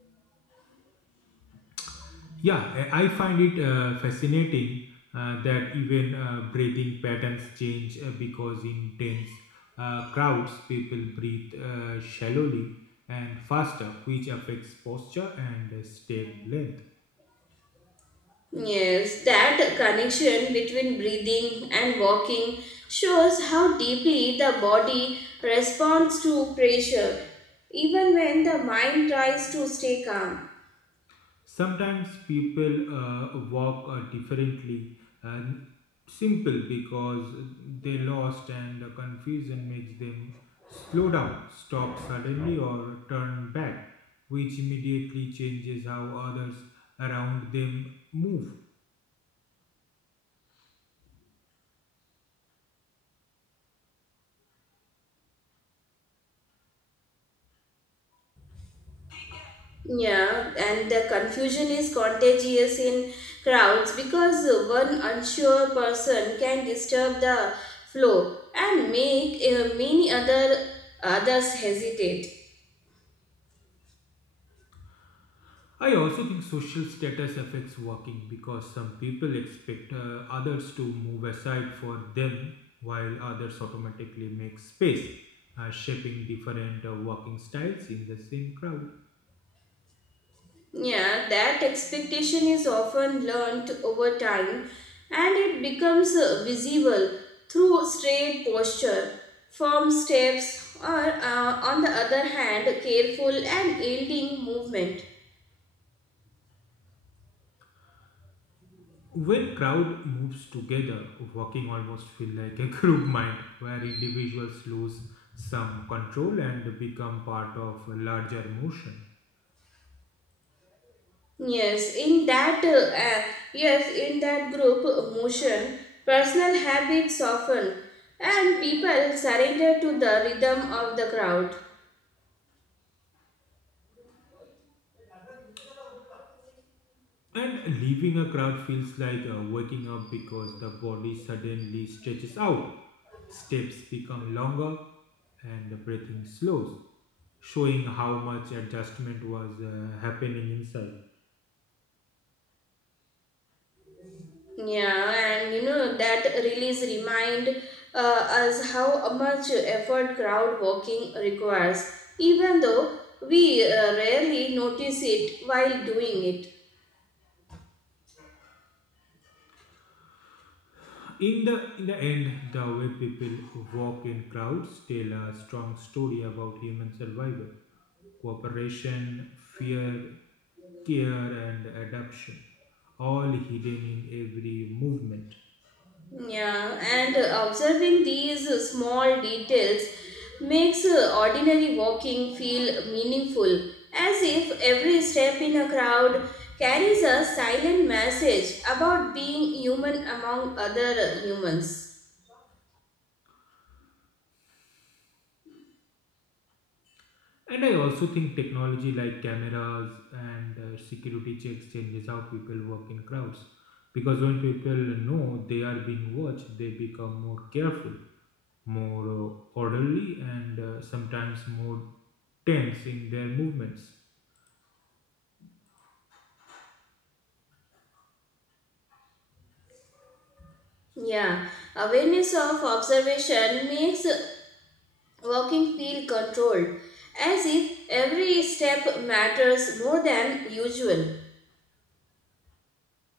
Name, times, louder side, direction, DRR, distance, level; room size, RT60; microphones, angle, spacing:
voice 1, 2.4-4.8 5.1-12.7 13.1-16.7 31.5-34.9 35.2-35.6 36.1-40.3 40.7-43.8 44.3-46.6 47.0-47.9 48.1-48.5 59.1-59.5 75.4-82.5 82.8-85.1 85.6-88.9 109.1-119.0 137.3-142.7 143.3-144.8 145.4-146.7 147.4-150.9 168.2-168.5 170.0-177.5 178.2-180.1 180.9-182.4 183.0-185.2 205.5-205.6 207.5-218.0 218.7-221.8 222.5-223.9 226.1-226.7, left 6 dB, 55° left, 4 dB, 0.6 m, -30 dB
voice 2, 18.5-27.3 27.7-30.4 40.7-40.9 41.7-42.1 42.4-42.6 59.8-70.7 71.0-72.3 90.7-97.2 97.5-99.1 99.6-105.0 113.9-114.2 121.4-127.8 128.2-131.6 135.3-135.4 135.8-136.2 143.2-143.3 154.0-161.9 162.2-166.4 180.7-180.9 186.1-193.6 193.9-201.8 231.0-234.3 235.2-241.3, left 1 dB, ahead, 3 dB, 0.5 m, -24 dB
4.0 x 2.4 x 4.4 m, 0.76 s
cardioid pair, 90°, 30 cm